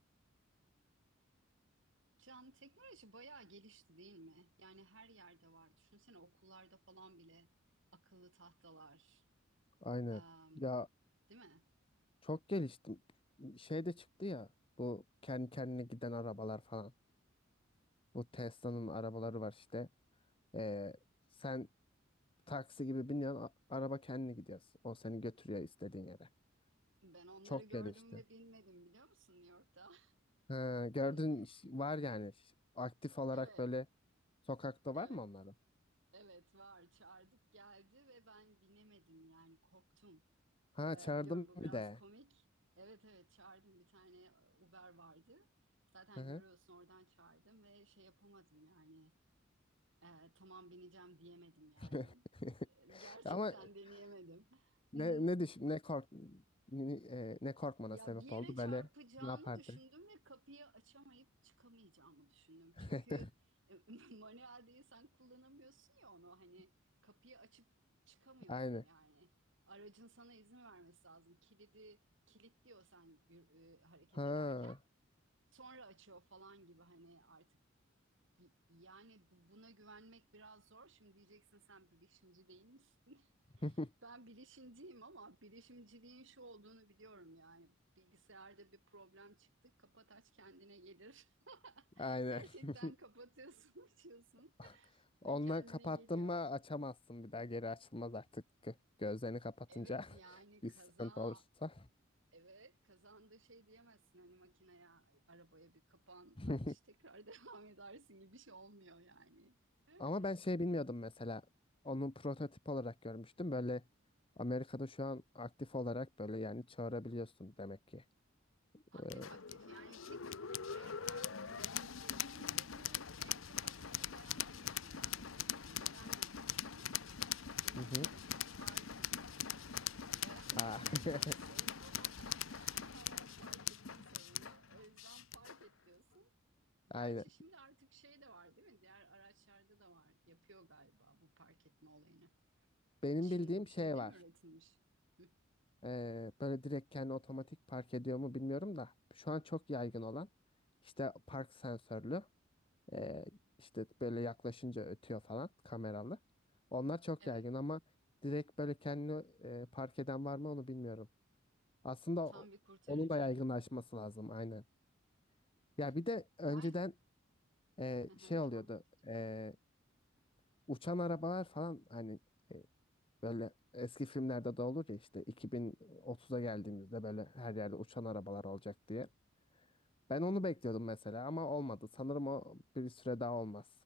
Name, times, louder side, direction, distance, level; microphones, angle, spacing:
voice 1, 2.2-7.5 7.9-9.2 10.1-10.7 11.3-11.7 27.0-30.1 31.1-31.2 33.3-33.7 34.9-35.2 36.1-40.2 40.9-42.4 42.8-45.5 45.9-49.1 50.0-52.2 52.7-55.3 57.9-63.3 63.7-66.7 67.0-67.7 68.1-69.3 69.7-72.0 72.3-74.8 75.5-77.6 78.4-83.3 83.6-96.4 99.7-101.4 102.3-109.6 109.9-110.1 118.9-126.9 127.6-128.3 128.5-136.3 136.9-142.3 143.2-144.8 145.2-145.3 157.2-157.5 162.3-163.3 166.5-166.8 168.1-168.8, right 2 dB, 70° right, 7.4 m, -59 dB
voice 2, 9.8-10.2 10.6-10.9 12.2-13.0 13.4-14.5 14.8-16.9 18.1-19.9 20.5-21.0 21.3-21.7 22.5-26.3 27.4-27.9 30.5-33.8 34.4-35.4 40.7-42.0 46.2-46.4 51.8-53.5 54.9-56.4 56.7-58.8 59.2-59.8 62.8-63.3 68.5-68.8 74.1-74.8 83.6-83.9 92.0-92.9 94.6-94.7 95.2-100.1 100.6-100.7 101.0-101.7 106.4-106.7 110.0-111.4 111.8-113.8 114.4-118.0 119.0-119.3 127.8-128.1 130.6-131.3 136.9-137.2 143.0-144.1 145.8-150.3 150.8-152.3 152.9-153.3 153.6-156.2 156.7-157.8 158.2-161.1 161.8-162.4 162.9-164.6 165.8-166.9 167.8-169.6 170.7-172.2 172.5-172.6 173.2-179.1 180.1-183.7, left 2 dB, 25° left, 1.3 m, -41 dB
sound 1, 119.1-135.6, left 9 dB, 80° left, 1.0 m, -42 dB
head